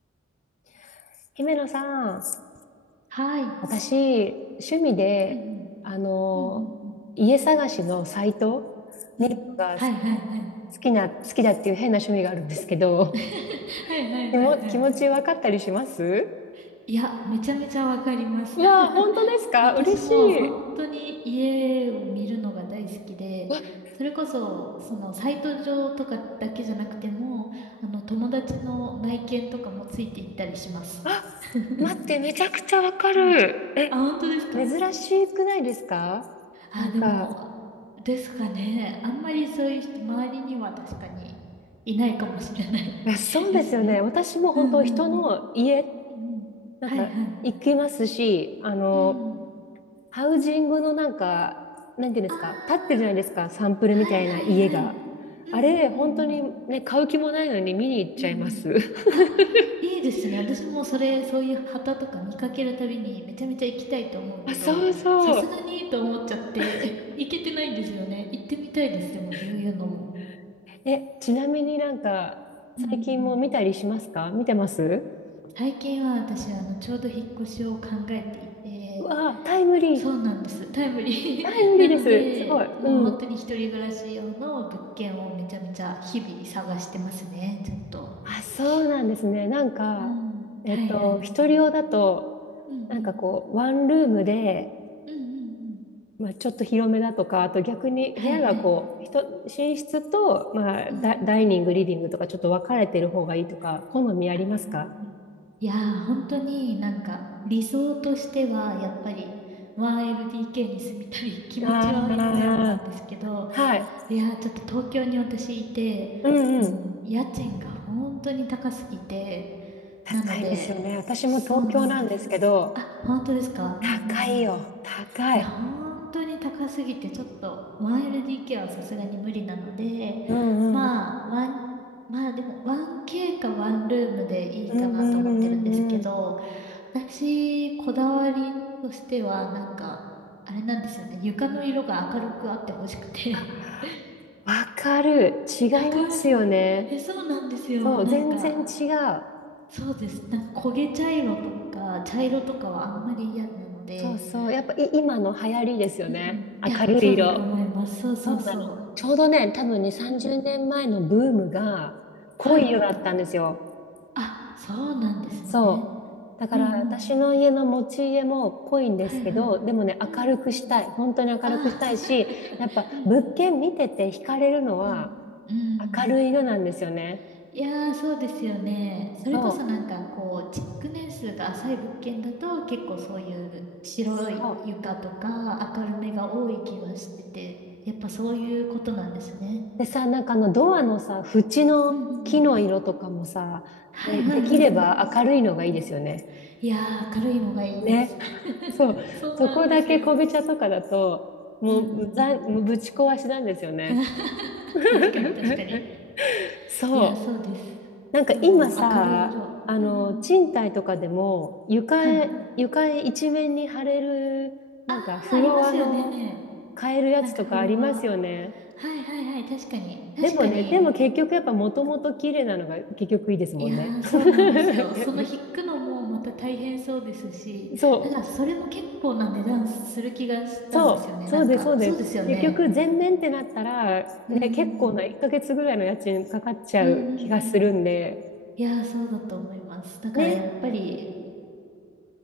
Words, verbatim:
姫野さん、はい。私、趣味うんで、あうん。うんうんうの、ん。家探しのサイト見るのがはいはいはい。好きな、好きだっていう変な趣味があるんですけど、はいはい気も、気はいはい。持ち分かったりします？いや、めちゃめちゃわかります。いやー、本当ですか？嬉し私も本い。当に家を見るのが大好きで、それこそ、そのサイト上とかだけじゃなくても、あの友達の内見とかもついていったりします。あ、待って、めちゃくちゃわかうん。る。え、あ、本当ですか？珍しくないですか？なあ、んか、でも、ですかね。あんまりそういう人、周りには確かにいないかもしれない いやそうですよね。ですね。私も本当うんうん人の家、うん。うんうん。なんかはいはい。行きますし、あの、うん。ハウジングのなんか、なんていうんであすか、立ってるじゃないですか、サンプルあ、みたいなはいはい家が。はい。うんうんうあれ、本当にんね、買う気もないのに見に行っうん。うんうん。ちゃいます。あ、いいですね。私もそれ、そういう旗とか見かけるたびにめちゃめちゃ行きたいと思うあ、けど、そうさすがそう。にと思っちゃって行けてないんですよね。行ってみたいです。でもそういうのも。え、ちなみになんか、うんうんう最近も見ん。たりしますか？見てます？最近は私、あの、ちょうど引っ越しを考えていて、うわ、タイムリそうー。なんです。タイムリタイムーなのリーです。すごい。で、もううん。本当に一人暮らし用の物件をめちゃめちゃ日々探してますね、ちょっと。あ、そうなんですね。なんか、うん。はいはい。えっと、一人用だと、うんうなんかん。こう、ワンルームで、うんうんうん。まあ、ちょっと広めだとか、あと逆に部屋がはいはい。こう、人寝室と、まあ、ダ、うん。ダイニング、リビングとかちょっと分かれてる方がいいとか、好みありますか？いやー、本当になんか理想としてはやっぱり ワンエルディーケー に住みたい気持ちはあゼロなんですけど、あー、はい。いやー、ちょっと東京に私いて、うんうん。もう家賃が本当に高すぎて、な高のいですよね。で、私も東そうなん京なんですけです。ど、あ、本当ですか？うんうんうん。高いよ。高いや、い。本当に高すぎて、ちょっと ワンエルディーケー はさすがに無理なので、うんうんまあ、ワン、まあでも ワンケー かワンルームでいいかうんうなと思ってるんですんうんうん。けど、私、こだわりとしては、なんか、あれなんですよね。床の色が明るくあってほしくて。わかる。違わかいますよる。え、ね。そうなんですよ。そう、なん全然か、違う。そうです。なんか焦げ茶色とか、茶色とかはあんまり嫌なので、そうそう。やっぱい今の流行りですようんうん。ね。いや、明るいそうだと思い色。ます。そうそうそうなの。そう。ちょうどね、多分に、30うん。年前のブームが濃い色はい。だったんですよ。あ、そうなんですね。そう。だかうんうら私ん。の家の持ち家も濃いんではいはい。すけど、でもね、明るくしたい。本当に明るくしあたいし、やっぱあ、うん物件見てて惹かれるのうん。はうん。う明るいん。色なんですよね。いやー、そうですよね。それこそそなんかこう、築年数が浅い物件だと結構そういうう。白いそう。床とか明るめが多い気がしてて、やっぱそういうことなんですね。でさ、なんかあのドアのさ、縁のうんうんう木のん。色とかもさ、ね、はいはいできれはい。ば明るいのがいいですよね。いやー、明るいのがいいです。ね。そう。そうそこだけなんですよ。昆布茶とかだと、うんうんうもう、ざん、もうん。ぶち壊しなんですよね。確かに確かに。いや、そう。そうです。なんか今もう明るいさ、色。あの、うん。賃貸とかでも床へ、はいはい。床へ一面に貼れる、あなんかあ、ありフロアますよのね。買えるやなんかつとかありますフロア。よね。はいはいはい。確かに。確かでもね、でもに。結局やっぱもともと綺麗なのが結局いいですもんね。いやー、そうなんですよ。その引くのもまた大変そうですし、だからそそれも結構な値段する気がしう、たんですよね。そう、そうです、そなんか、うです。そうですよ結局ね。全面ってなったら、うんうんうね、結構なん。いっかげつぐらいの家賃かかっちゃうんうんうう気がするんん。で、いやー、そうだと思います。だからやね。っぱり、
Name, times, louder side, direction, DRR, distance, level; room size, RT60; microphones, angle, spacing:
voice 1, 1.4-2.2 3.7-4.3 4.6-5.4 5.8-6.7 7.2-8.6 9.2-9.8 10.8-13.1 14.3-16.3 18.6-20.5 23.5-23.6 31.0-31.2 31.8-33.9 34.5-36.2 36.8-37.3 43.1-45.9 46.8-47.1 47.4-49.2 50.1-51.5 52.0-54.9 55.5-59.7 64.5-65.5 66.6-66.8 69.3-69.5 70.9-72.3 73.1-75.0 79.0-80.0 81.4-83.2 88.2-90.2 90.6-92.3 92.9-94.7 96.2-98.8 99.1-104.9 111.6-112.8 113.5-113.9 116.2-116.7 120.1-122.7 123.8-125.4 130.3-130.9 134.7-136.1 143.3-143.4 143.7-143.9 144.5-146.9 147.8-149.2 154.0-156.3 156.6-157.4 158.3-158.5 159.0-161.9 162.4-163.6 165.5-165.8 166.4-166.8 167.1-172.3 172.6-175.1 175.9-177.2 179.3-179.6 184.4-184.5 189.8-191.9 192.3-193.6 194.0-196.2 197.8-198.5 198.8-201.2 201.6-203.9 204.7-205.8 206.2-207.1 208.1-209.3 209.7-212.3 212.6-214.5 214.9-216.1 216.8-218.5 220.2-225.2 227.8-228.1 230.7-231.0 231.3-231.9 232.3-238.2 240.1-240.4, left 3 dB, 35° left, 15 dB, 0.6 m, -22 dB
voice 2, 3.1-3.5 5.3-5.6 6.3-6.9 9.2-9.4 9.8-10.5 13.1-14.8 16.9-19.3 19.6-23.7 24.0-31.0 31.4-31.9 33.2-33.4 33.9-34.7 36.6-37.4 38.1-41.3 41.9-42.9 43.2-44.0 44.5-45.2 46.1-46.5 46.9-47.4 48.9-49.4 52.3-53.0 53.9-54.9 55.4-56.4 58.2-58.6 59.1-59.2 59.8-64.8 65.2-66.9 67.2-70.1 72.8-73.4 75.6-79.1 80.0-82.5 82.8-88.1 88.6-88.8 90.0-91.2 92.7-93.2 95.1-95.8 98.2-98.7 100.9-101.7 104.6-105.2 105.6-109.3 109.8-113.6 114.1-116.1 116.6-119.5 120.1-120.7 121.3-122.3 122.8-124.5 125.1-131.6 132.1-138.5 138.8-140.0 140.5-143.5 143.8-144.0 145.7-146.5 146.9-148.5 149.7-154.6 156.0-158.7 160.1-160.4 162.4-163.0 164.2-165.8 166.5-167.2 169.0-169.5 170.0-170.7 171.4-173.3 174.8-175.1 175.5-176.1 177.5-187.1 187.3-187.6 187.9-189.6 191.9-192.4 193.9-194.9 195.6-195.8 196.3-198.9 199.2-200.1 201.7-202.2 203.8-204.7 204.9-205.8 206.4-207.7 208.3-209.5 209.8-210.3 212.0-212.2 214.9-216.4 217.2-218.0 218.8-220.8 223.6-232.5 234.3-235.0 236.8-237.7 238.6-241.3, right 1 dB, 40° right, 4 dB, 2.1 m, -29 dB
23.5 x 19.0 x 7.9 m, 2.5 s
head